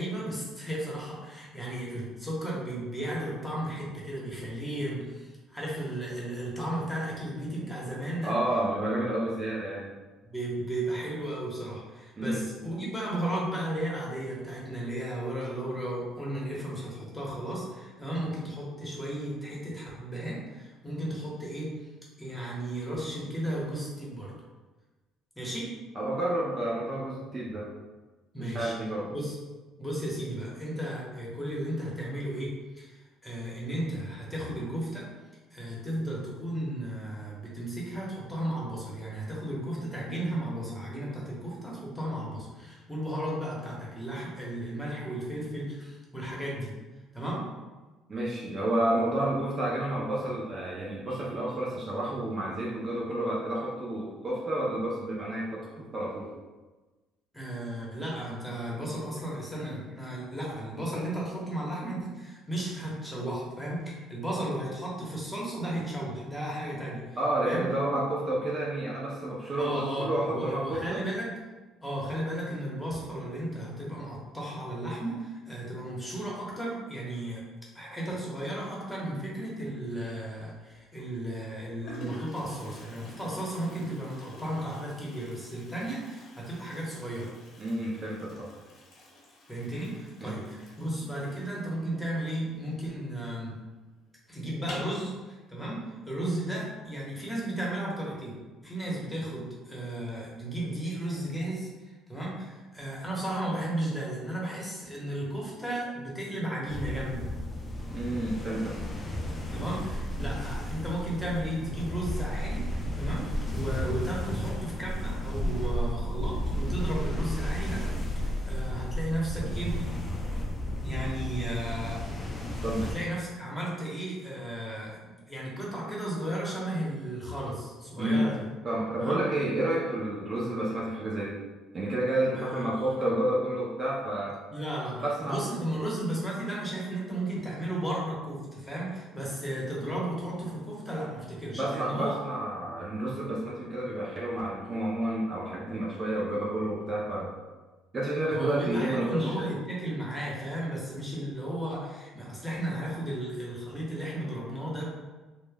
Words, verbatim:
غريبة بس هي بصراحة يعني السكر بي- بيعدل الطعم حتة كده، بيخليه عارف ال- ال- الطعم بتاع الأكل البيتي بتاع زمان ده، اه بيبقى جامد قوي زياده يعني. بي- بيبقى حلو قوي بصراحة. امم. بس وبجيب بقى بهارات بقى اللي هي العادية بتاعتنا، اللي هي ورق لورا، قلنا القرفة مش هتحطها خلاص. تمام، ممكن تحط شوية حتة حبهان، ممكن تحط ايه يعني رشة كده جوز الطيب برضو. ماشي. ابقى اجرب موضوع جوز الطيب ده، مش ماشي. عندي برضه. بص بص يا سيدي بقى انت، آه، كل اللي انت هتعمله ايه، آه ان انت هتاخد الكفتة، آه تفضل تكون آه بتمسكها تحطها مع البصل، يعني هتاخد الكفتة تعجنها مع البصل، العجينة بتاعت الكفتة هتحطها مع البصل، والبهارات بقى بتاعتك اللحم الملح والفلفل والحاجات دي. تمام. ماشي. هو موضوع الكفته عجينه مع البصل، آه يعني البصل في الاول خالص اشوحه مع الزيت والجو ده كله، بعد كده احطه في الكفته، ولا البصل بيبقى ناي احطه في الكفته على طول؟ آه لا، انت البصل اصلا استنى، احنا لا البصل اللي انت هتحطه مع اللحمه انت مش هتشوحه، فاهم؟ البصل اللي هيتحط في الصلصه ده هيتشوح، ده حاجه تانية. اه لكن فاهم؟ اللي هو مع الكفته وكده يعني انا بس ببشره والجو ده اه كله اه واحطه مع و- وخلي الكفته. بالك، اه خلي بالك ان البصله اللي انت هتبقى مقطعها على اللحمه آه تبقى مبشوره اكتر، يعني حتت صغيره اكتر من فكره ال ال ال- المحطوطه على الصلصه، يعني محطوطه على الصلصه ممكن تبقى متقطعه مكعبات كبيره، بس التانية هتبقى حاجات صغيره. امم فهمتك اه. فهمتني؟ طيب. امم. بص بعد كده انت ممكن تعمل ايه، ممكن آم، تجيب بقى رز. تمام. الرز ده يعني في ناس بتعملها بطريقتين، في ناس بتاخد آه تجيب دقيق رز جاهز. تمام. آه انا بصراحة ما بحبش ده، لان انا بحس ان الكفتة بتقلب عجينة جامدة. امم فهمتك. تمام. لا انت ممكن تعمل ايه، تجيب رز عادي. تمام. و- وتاخده تحطه في كبة او آه، خلاط، وتضرب الرز العادي ده. آه هتلاقي نفسك ايه يعني، آه، طب هتلاقي نفسك عملت ايه، آه يعني قطع كده صغيره شبه الخرز صغيره امم دي. فاهمك. طب بقول تمام. لك ايه، ايه رايك في الرز البسمتي في حاجه زي دي؟ يعني كده كده لازم تاكل مع الكفته آه والجو ده كله وبتاع، لا لا لا، فبسمع. بص، طب ما الرز البسمتي ده انا شايف ان انت ممكن تعمله بره الكفته، فاهم؟ بس آه، تضربه وتحطه في الكفته لا، ما افتكرش بسمع لان هو بسمع ان الرز البسمتي وكده بيبقى حلو مع اللحوم عموما او الحاجات المشويه والجو ده كله وبتاع، فجت في دماغي هو دلوقتي بيبقى ايه ما حلو ان هو نخش. يتاكل معاه، فاهم؟ بس مش اللي هو، ما اصل احنا هناخد ال- الخليط اللي احنا ضربناه ده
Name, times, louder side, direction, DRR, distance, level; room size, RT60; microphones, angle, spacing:
voice 1, 0.0-8.3 10.2-21.7 22.2-24.3 25.4-25.7 28.3-28.7 29.1-29.4 29.8-35.0 35.5-46.7 47.1-47.4 57.3-67.1 67.4-67.6 69.6-71.3 71.8-77.4 77.7-87.3 89.5-93.6 94.3-107.3 109.5-117.8 118.4-119.8 120.8-122.2 122.8-128.4 129.0-129.2 132.3-133.1 134.5-142.1 148.3-154.9, right 1 dB, 10° left, -5 dB, 1.0 m, -34 dB
voice 2, 8.2-10.0 12.2-12.4 26.0-27.7 28.4-29.1 48.1-56.3 67.2-71.0 87.6-88.5 90.2-90.4 107.9-108.7 122.6-122.9 128.0-128.3 128.6-131.4 131.7-134.4 135.0-135.4 141.5-147.3 147.9-149.5, right 1 dB, 40° right, -4 dB, 0.5 m, -30 dB
Toilet flush, 80.4-80.8 81.5-81.6 81.8-93.1 93.4-93.5 93.8-93.9 94.5-95.0, left 2 dB, 55° left, 0.8 m, -49 dB
sound 1, 106.7-122.9, equal, 30° left, 0.4 m, -33 dB
3.0 x 2.2 x 2.2 m, 1.2 s
supercardioid pair, 65°, 0 cm